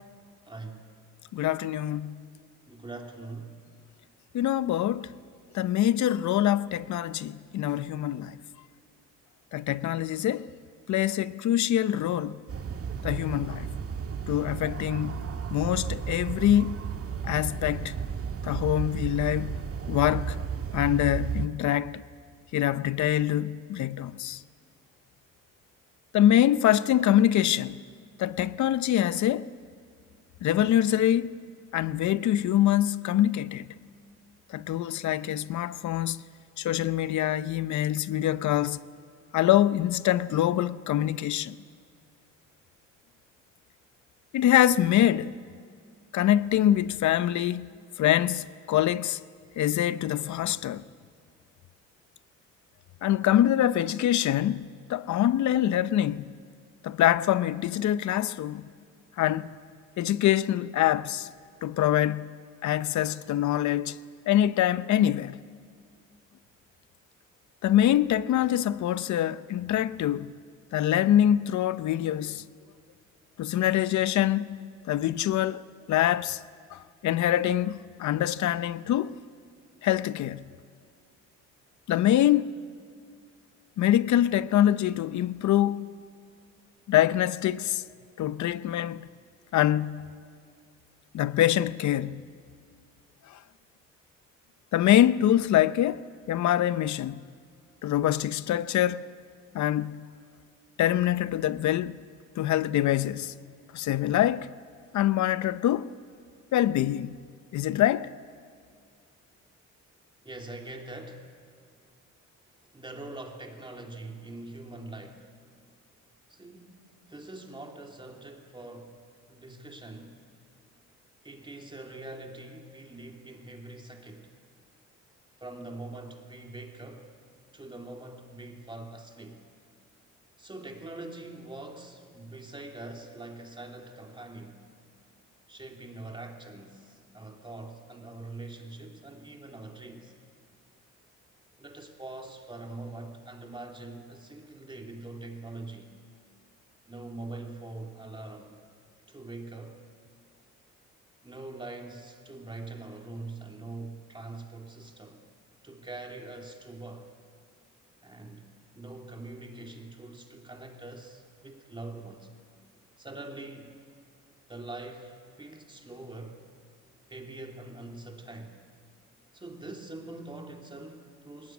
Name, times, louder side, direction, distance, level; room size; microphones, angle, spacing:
voice 1, 0.5-0.9 2.7-3.6 110.2-111.3 112.7-115.3 116.3-116.8 117.1-119.0 119.3-120.2 121.2-124.3 125.4-127.1 127.5-129.4 130.4-134.6 135.5-140.1 141.6-145.9 146.9-148.6 149.1-149.8 151.2-155.2 155.6-157.1 158.0-162.3 163.0-163.7 164.5-166.4 167.1-168.6 169.3-171.5, right 2 dB, 15° right, 3.1 m, -43 dB
voice 2, 1.3-2.2 4.3-5.1 5.5-8.4 9.5-10.5 10.9-12.4 13.0-13.7 14.3-16.8 17.2-17.9 18.4-19.6 19.9-20.4 20.7-22.0 22.5-24.4 26.1-27.8 28.2-29.5 30.4-31.4 31.7-33.7 34.5-36.2 36.6-38.8 39.3-41.6 44.3-45.4 46.1-47.7 48.0-49.2 49.6-50.8 53.0-56.3 56.8-58.7 59.2-59.6 60.0-61.3 61.6-62.3 62.6-64.0 64.3-65.4 67.6-70.3 70.7-72.4 73.4-74.6 74.9-75.6 75.9-76.4 76.7-79.1 79.8-80.4 81.9-82.6 83.8-85.8 86.9-87.8 88.2-89.1 89.5-90.1 91.1-92.3 93.3-93.4 94.7-97.3 97.8-99.1 99.5-100.1 100.8-102.0 102.4-103.3 103.7-104.5 104.9-105.9 106.5-107.2 107.5-108.1, left 12 dB, 70° left, 0.7 m, -25 dB
sound 1, 12.5-21.5, right 6 dB, 50° right, 1.8 m, -33 dB
20.5 x 19.5 x 9.6 m
cardioid pair, 90°, 30 cm